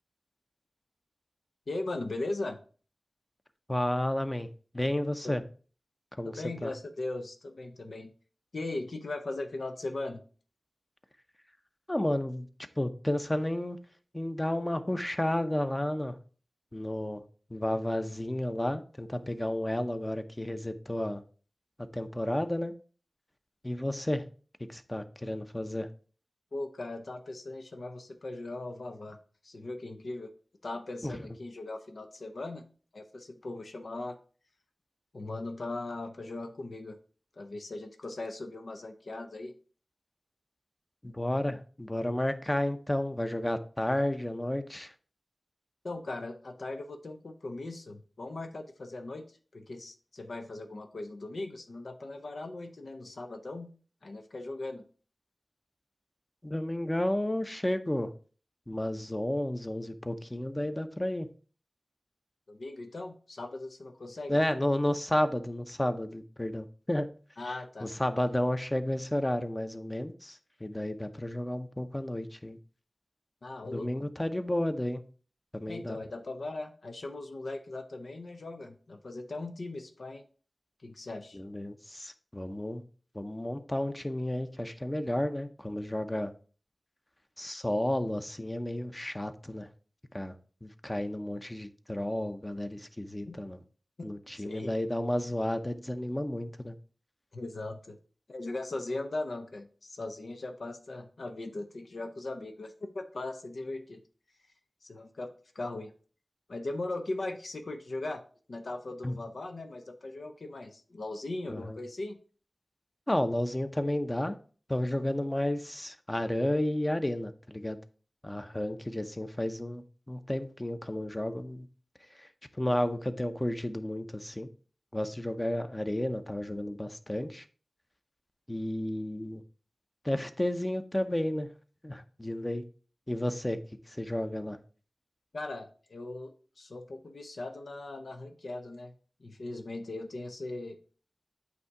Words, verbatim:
E aí, mano, beleza? Fala, man. Bem, e Tô, você? Como tô que você bem, tá? graças a Deus. Tô bem também. E aí, o que que vai fazer no final de semana? Ah, mano, tipo, pensando em, em dar uma rushada lá no, no Vavazinho lá, tentar pegar um elo agora que resetou a, a temporada, né? E você? O que que você tá querendo fazer? Pô, cara, eu tava pensando em chamar você pra jogar o Vavá. Você viu que incrível? Eu tava pensando aqui em jogar o final de semana. Aí eu falei assim, pô, vou chamar o mano pra, pra jogar comigo. Pra ver se a gente consegue subir umas ranqueadas aí. Bora, bora marcar então. Vai jogar à tarde, à noite? Então, cara, à tarde eu vou ter um compromisso. Vamos marcar de fazer à noite? Porque s- você vai fazer alguma coisa no domingo, senão dá pra levar à noite, né? No sabadão. Aí nós ficar jogando. Domingão eu chego umas onze, onze e pouquinho, daí dá pra ir. Domingo, então? Sábado você não consegue? É, no, no sábado, no sábado, perdão. Ah, No tá. sabadão eu chego esse horário, mais ou menos. E daí dá pra jogar um pouco à noite aí. Ah, ô Domingo louco. tá de boa daí. É, Também então, dá. aí dá pra varar. Aí chama os moleques lá também e nós joga. Dá pra fazer até um time, esse pai, hein? O que que você acha? Beleza. Vamos, vamos montar um timinho aí que acho que é melhor, né? Quando joga solo, assim, é meio chato, né? Ficar caindo um monte de troll, galera esquisita no, no time, Sim, daí dá uma zoada, desanima muito, né? exato. É, jogar sozinho não dá não, cara. Sozinho já passa a vida. Tem que jogar com os amigos. Pra ser divertido. Senão fica, fica ruim. Mas demorou. O que mais que você curte jogar? Nós tava falando do Vavá, né? Mas dá pra jogar o que mais? LOLzinho, alguma Aham. coisa assim? Ah, o LoLzinho também dá. Tô jogando mais Aran e Arena, tá ligado? A Ranked, assim, faz um, um tempinho que eu não jogo. Tipo, não é algo que eu tenho curtido muito, assim. Gosto de jogar Arena, tava jogando bastante. E TFTzinho também, né? De lei. E você, o que que você joga lá? Cara, eu sou um pouco viciado na, na ranqueada, né? Infelizmente, eu tenho esse.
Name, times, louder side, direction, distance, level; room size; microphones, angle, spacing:
voice 1, 1.7-2.6 5.2-5.3 6.3-8.1 8.5-10.2 26.5-29.2 29.4-30.3 30.6-32.7 32.9-34.2 35.1-37.0 37.4-39.5 45.8-49.2 49.5-53.7 54.0-54.8 62.5-64.4 67.4-67.9 73.4-74.1 75.7-80.2 80.8-81.4 93.3-93.4 94.3-94.7 97.3-98.0 98.3-104.0 104.8-105.9 106.5-108.2 108.5-112.2 135.3-138.9 139.2-140.8, left 2 dB, 85° left, 0.7 m, -39 dB
voice 2, 3.7-4.5 4.7-5.4 6.1-6.7 11.9-12.5 12.8-13.8 14.1-16.1 16.7-17.2 17.5-21.2 21.9-22.7 23.6-24.2 24.7-25.9 31.0-31.3 41.0-44.9 56.4-58.1 58.7-61.3 64.3-67.1 67.5-67.6 67.8-72.6 73.6-75.0 75.5-76.0 81.3-82.8 83.1-86.3 87.4-89.7 90.1-90.3 90.6-93.6 94.0-96.7 109.0-109.2 111.5-111.8 113.1-114.4 114.7-117.8 118.2-121.7 122.2-122.3 122.6-124.5 124.9-127.4 128.5-129.4 130.0-131.5 131.8-132.6 133.1-133.6 133.9-134.6, left 1 dB, 25° left, 0.7 m, -32 dB
8.4 x 2.8 x 4.6 m
cardioid pair, 40°, 0 cm